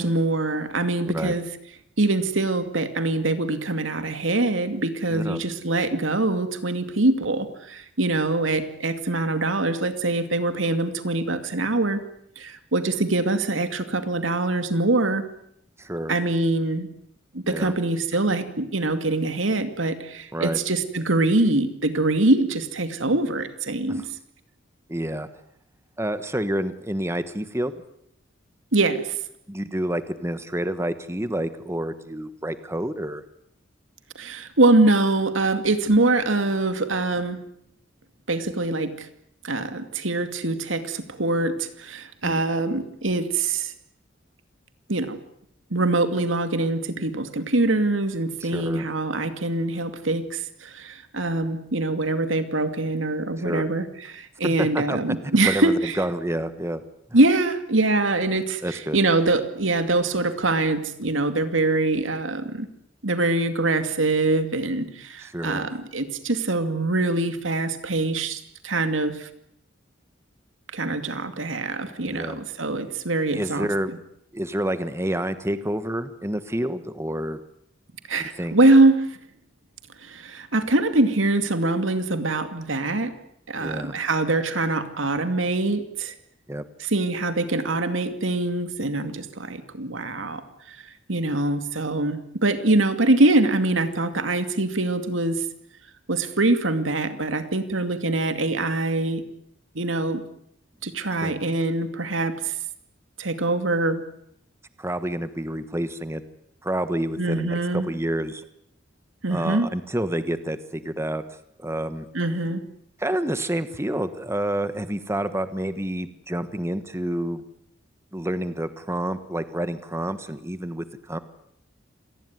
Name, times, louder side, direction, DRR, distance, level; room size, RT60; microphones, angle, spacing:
voice 1, 0.0-1.4 2.0-12.0 12.4-15.2 16.1-16.9 17.3-24.0 28.7-29.2 34.2-37.4 38.3-39.1 39.4-43.7 44.9-45.2 45.7-56.0 57.1-62.7 63.0-69.3 70.7-73.7 78.1-79.2 80.0-83.1 83.5-86.1 86.9-95.4 96.1-99.2 99.7-100.2 100.8-102.5 103.2-104.0 107.2-107.9 109.2-109.7 112.1-112.6, right 2 dB, 85° right, 9 dB, 2.4 m, -23 dB
voice 2, 5.1-5.4 15.8-16.2 17.5-17.7 20.3-20.6 23.9-24.1 24.9-25.3 26.0-27.7 29.5-33.2 42.2-42.4 48.4-48.8 53.4-53.7 54.4-55.1 55.4-56.8 58.6-59.0 65.2-65.7 72.0-72.4 73.3-73.9 74.3-77.4 78.2-78.6 83.6-83.9 86.5-86.6 101.2-101.4 104.8-106.2 106.6-108.4 109.3-112.1 113.0-117.4 118.1-121.2, right 1 dB, 15° right, 11 dB, 1.3 m, -28 dB
27.0 x 18.5 x 9.5 m, 0.74 s
head